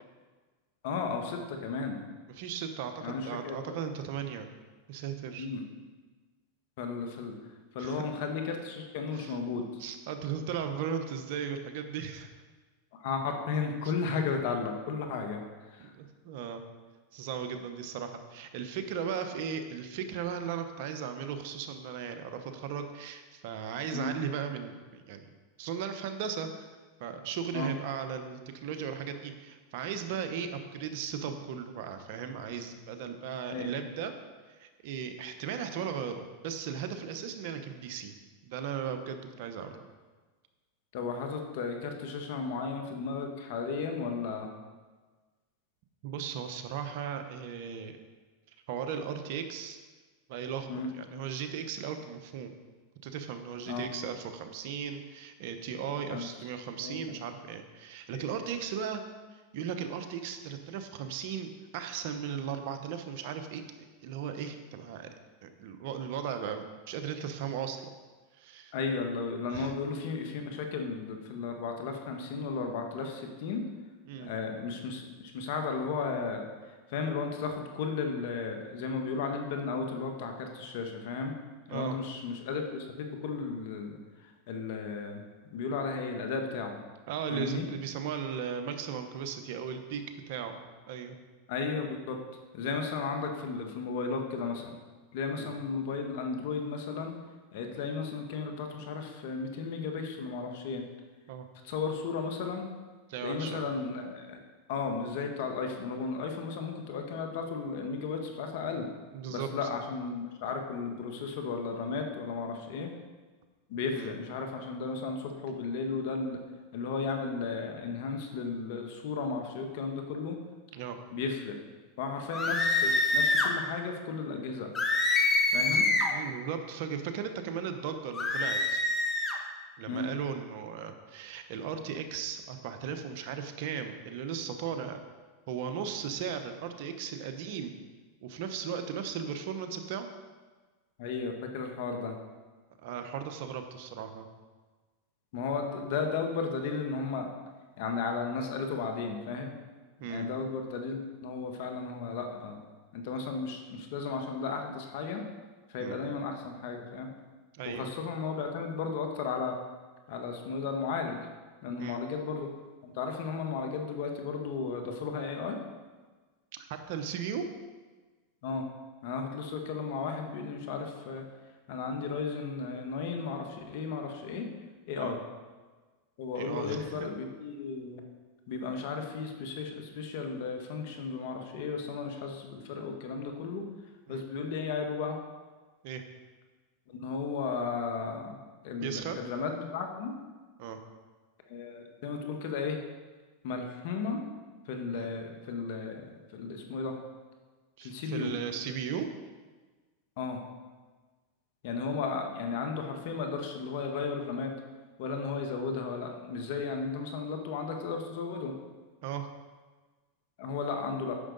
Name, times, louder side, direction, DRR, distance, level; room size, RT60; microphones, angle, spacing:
voice 1, 0.8-2.0 3.0-3.7 5.4-5.6 6.8-7.3 7.7-9.7 12.9-15.9 23.9-24.1 27.5-27.7 33.5-33.7 40.9-44.5 50.7-50.9 53.7-53.9 56.1-56.3 56.8-57.2 58.1-58.3 68.7-73.6 74.2-81.3 81.7-85.2 85.5-86.8 87.3-87.7 91.5-92.1 92.5-94.7 95.1-97.2 97.5-100.8 101.6-102.7 103.2-104.4 104.7-108.9 109.3-112.9 113.7-116.4 116.7-120.4 121.1-121.6 122.0-124.7 125.5-125.9 129.9-130.1 141.0-142.2 145.3-147.3 147.8-149.5 150.0-152.6 152.9-155.2 155.7-157.1 157.6-159.6 160.1-161.2 161.6-162.5 162.8-165.6 168.4-168.6 169.0-171.3 171.7-174.5 174.9-175.2 176.2-178.0 178.5-183.7 184.1-185.2 186.9-188.4 188.6-190.1 191.5-192.8 193.4-194.2 194.7-197.0 197.8-198.3 200.2-200.4 201.6-204.5 205.0-208.5 210.4-211.2, left 5 dB, 65° left, 4 dB, 1.3 m, -34 dB
voice 2, 2.4-4.5 4.9-5.5 7.8-8.0 9.1-9.4 9.8-12.3 15.8-16.6 17.1-25.3 25.6-26.7 27.0-34.1 34.6-38.1 38.4-39.8 46.0-48.0 48.7-49.8 50.3-52.5 53.0-59.0 59.3-63.6 64.0-65.1 65.4-67.9 68.4-68.7 69.5-69.7 74.0-74.3 81.7-82.0 87.1-90.6 90.9-91.2 95.3-95.6 101.3-101.5 103.1-103.6 109.1-109.7 113.9-114.2 120.7-121.0 125.1-125.2 125.6-125.8 126.1-128.8 129.8-135.0 135.5-137.8 138.2-140.1 142.8-144.3 150.0-150.3 155.8-156.0 157.5-157.9 161.8-162.0 166.5-167.4 175.0-175.2 176.4-177.1 184.1-184.2 185.8-186.0 188.8-189.2 190.6-190.8 194.9-195.1 197.8-199.1 209.0-209.3, right 8 dB, 65° right, 8 dB, 0.9 m, -37 dB
sound 1, 122.3-123.5 124.7-126.2 128.1-129.4, left 2 dB, 20° left, 1.2 m, -26 dB
9.7 x 6.3 x 4.0 m, 1.3 s
hypercardioid pair, 110°, 0 cm